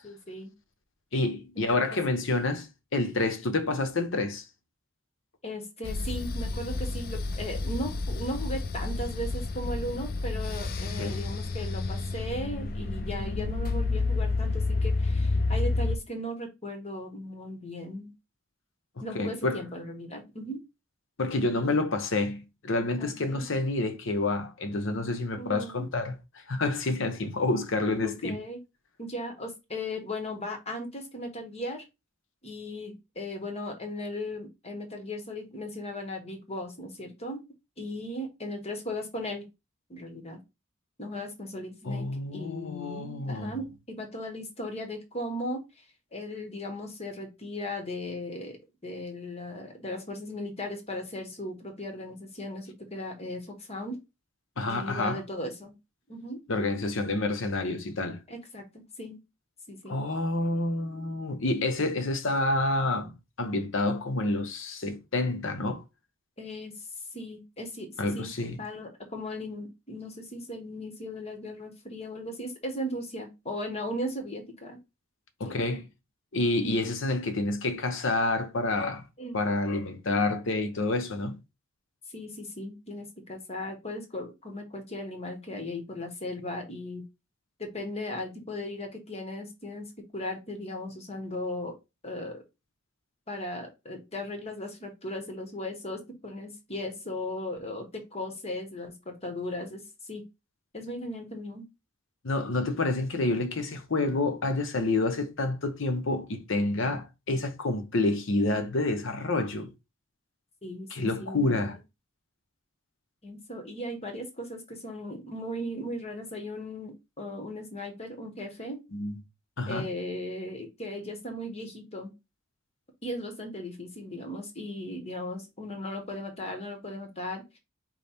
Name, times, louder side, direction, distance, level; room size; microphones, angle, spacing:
voice 1, 0.0-0.5 1.6-1.8 5.4-18.1 19.0-20.6 23.0-23.5 25.4-25.9 28.0-28.6 29.0-31.8 32.4-37.4 37.8-39.5 39.9-40.4 41.0-45.8 46.1-54.0 54.7-55.7 56.1-56.4 58.3-59.2 59.7-60.0 66.4-66.7 67.1-68.3 68.6-74.8 75.4-75.5 79.2-79.4 82.1-87.0 87.6-91.8 92.0-92.4 93.3-100.2 100.7-101.7 110.6-111.8 113.2-118.8 119.7-122.1 123.0-127.6, left 1 dB, 30° left, 1.2 m, -37 dB
voice 2, 1.1-4.4 11.0-11.2 19.1-19.6 21.2-26.1 26.5-28.4 41.9-43.6 54.6-55.2 56.5-58.2 59.9-63.1 63.4-65.8 68.0-68.6 75.4-75.8 76.3-79.0 79.3-81.4 102.2-109.7 110.9-111.8 118.9-119.1 119.6-119.9, left 2 dB, 65° left, 0.9 m, -28 dB
sound 1, 5.8-16.0, left 3 dB, 45° left, 0.5 m, -30 dB
5.3 x 2.3 x 4.3 m
head